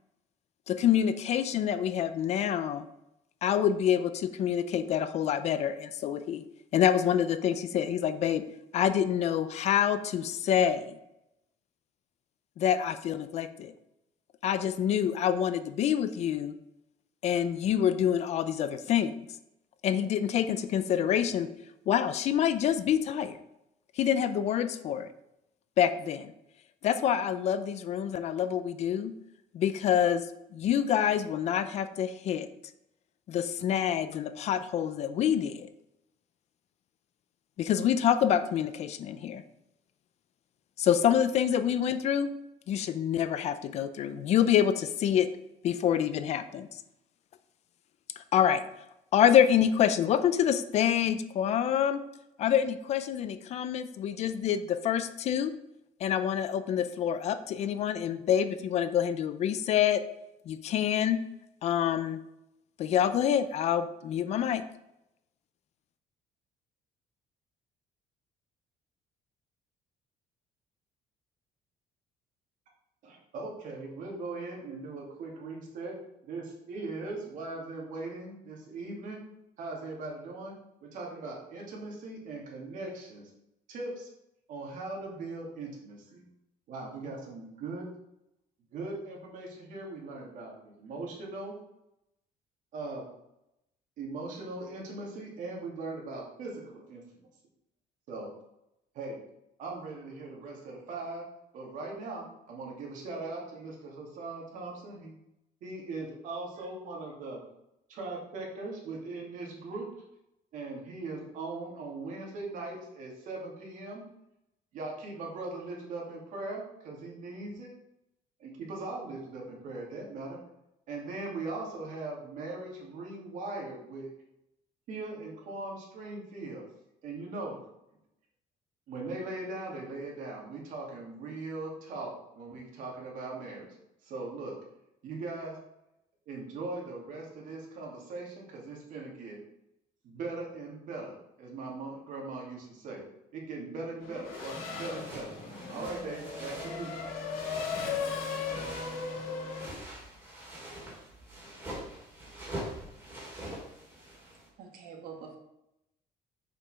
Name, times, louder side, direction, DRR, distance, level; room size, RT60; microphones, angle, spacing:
voice 1, 0.7-2.9 3.4-6.4 6.7-8.4 8.7-11.0 12.6-13.7 14.4-16.5 17.2-19.1 19.8-21.5 21.9-23.4 24.0-25.1 25.8-26.3 26.8-29.2 29.5-30.3 30.5-32.5 33.3-35.7 37.6-39.4 40.8-42.3 42.7-45.3 45.6-46.8 48.2-48.6 49.1-52.0 52.4-55.5 56.0-60.0 60.5-61.2 61.6-62.2 62.8-64.6, left 9 dB, 45° left, 12 dB, 0.5 m, -27 dB
voice 2, 73.0-76.0 76.2-79.2 79.6-80.5 80.8-83.3 83.7-84.1 84.5-86.3 86.7-87.9 88.7-91.5 92.7-93.1 94.0-97.0 98.1-98.3 98.9-99.2 99.6-101.2 101.5-105.2 105.6-107.4 107.9-109.9 110.5-114.0 114.7-117.7 118.4-120.4 120.9-124.1 124.9-126.6 127.0-127.6 128.9-133.7 134.0-134.6 135.0-135.6 136.3-139.4 140.0-143.0 143.3-145.3 145.7-146.9, right 3 dB, 60° right, -1 dB, 2.5 m, -40 dB
Race car auto racing / Accelerating revving vroom, 144.0-149.7, left 5 dB, 80° left, 2.1 m, -37 dB
sound 1, 144.3-154.5, right 1 dB, 15° right, 2.8 m, -45 dB
voice 3, 154.6-155.4, right 6 dB, 75° right, 3 dB, 1.6 m, -45 dB
7.0 x 5.5 x 5.0 m, 0.86 s
cardioid pair, 180°, 15 cm